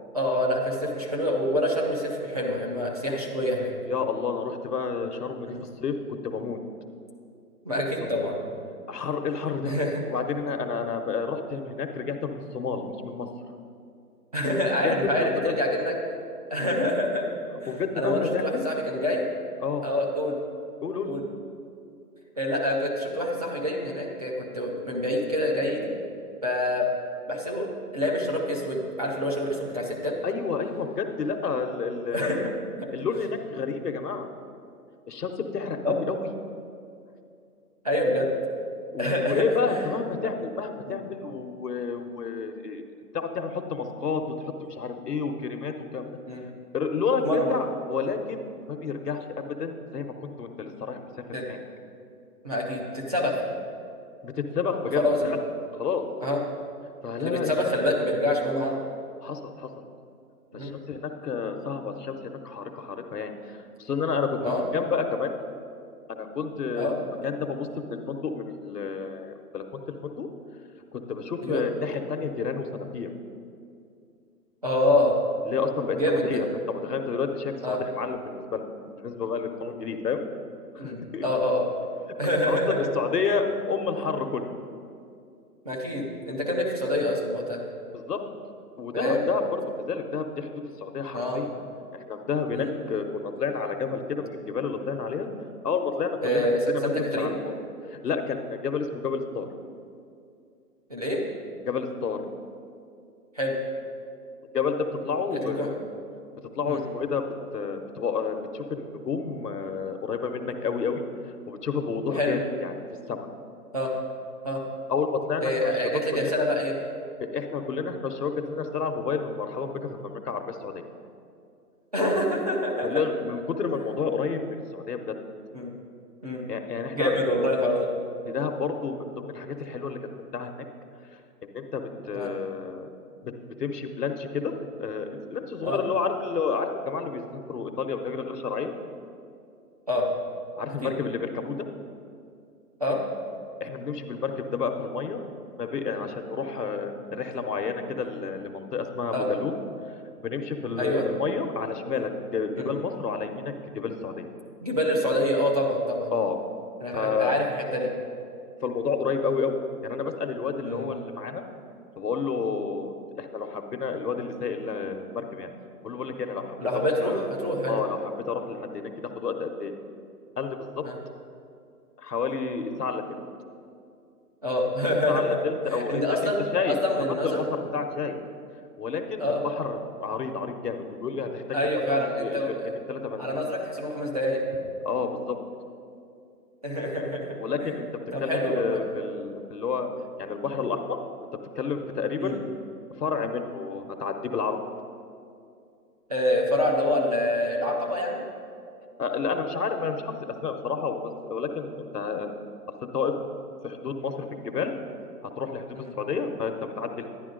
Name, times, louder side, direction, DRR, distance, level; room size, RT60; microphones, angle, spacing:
voice 1, 0.1-3.7 5.5-5.6 7.6-8.4 9.6-10.0 14.3-15.9 16.5-17.3 17.6-17.7 17.9-19.3 19.8-20.4 21.1-21.2 22.4-25.9 26.4-26.9 27.3-27.7 27.9-30.2 32.1-32.5 32.8-32.9 35.8-35.9 37.8-38.4 39.0-39.8 40.2-40.3 40.9-41.0 46.3-46.5 47.2-47.6 51.3-51.4 52.4-53.4 55.0-55.3 56.2-56.4 57.2-58.8 60.5-60.7 64.4-64.6 66.7-67.0 71.4-71.6 74.6-75.2 75.9-76.4 77.6-77.8 80.8-81.7 82.2-82.8 85.6-87.6 88.9-89.2 91.1-91.4 92.5-92.7 96.2-97.4 100.9-101.2 103.3-103.6 105.4-105.7 106.7-106.8 112.1-112.4 113.7-113.9 114.4-114.6 115.4-116.7 121.9-122.9 125.5-125.7 126.2-126.5 126.9-127.9 132.1-132.3 135.6-135.8 139.9-140.1 140.8-140.9 142.8-143.0 149.1-149.3 150.8-151.1 152.6-152.7 154.6-156.1 156.8-157.9 160.6-160.9 166.6-167.7 170.8-171.0 174.4-175.4 175.7-176.4 176.6-177.4 179.2-179.4 181.5-182.7 183.2-184.4 186.6-187.7 188.1-188.8 192.2-192.4 196.1-198.2 205.7-205.9, left 1 dB, 25° right, -2 dB, 0.7 m, -26 dB
voice 2, 3.8-5.9 6.2-6.6 8.1-8.3 8.9-9.7 10.1-13.3 14.8-15.5 17.7-18.6 19.6-19.8 20.8-21.1 30.2-32.5 32.9-34.3 35.1-36.3 38.9-42.8 43.1-46.1 46.7-48.4 48.7-51.0 51.3-51.6 54.2-55.4 55.8-56.0 57.0-57.5 59.2-59.7 60.5-65.3 66.1-70.3 70.9-73.1 75.5-80.2 80.7-81.3 82.4-84.5 87.9-88.2 88.8-89.6 89.9-91.5 92.1-95.3 95.6-97.5 97.9-99.5 101.6-102.2 104.5-105.8 106.6-107.2 107.5-111.0 111.5-112.7 113.1-113.2 114.9-116.3 117.2-120.8 122.8-125.2 126.5-127.5 128.3-130.0 130.3-130.5 131.4-132.9 133.2-133.3 133.6-134.5 134.8-138.7 140.6-141.7 143.6-145.2 145.6-149.5 150.2-154.3 156.1-156.4 156.9-157.3 158.6-159.6 159.8-161.4 162.0-165.5 165.8-167.3 167.7-169.7 170.4-170.8 172.0-173.0 175.1-176.8 177.1-178.2 178.8-181.6 181.9-182.6 182.9-183.2 184.8-185.4 187.4-187.9 188.2-189.9 190.2-191.0 191.6-192.4 193.0-194.6 199.0-202.3 202.9-203.1 203.6-204.7 205.2-207.1, left 5 dB, 75° left, 6 dB, 1.1 m, -30 dB
10.5 x 10.5 x 3.8 m, 2.4 s
hypercardioid pair, 170°, 48 cm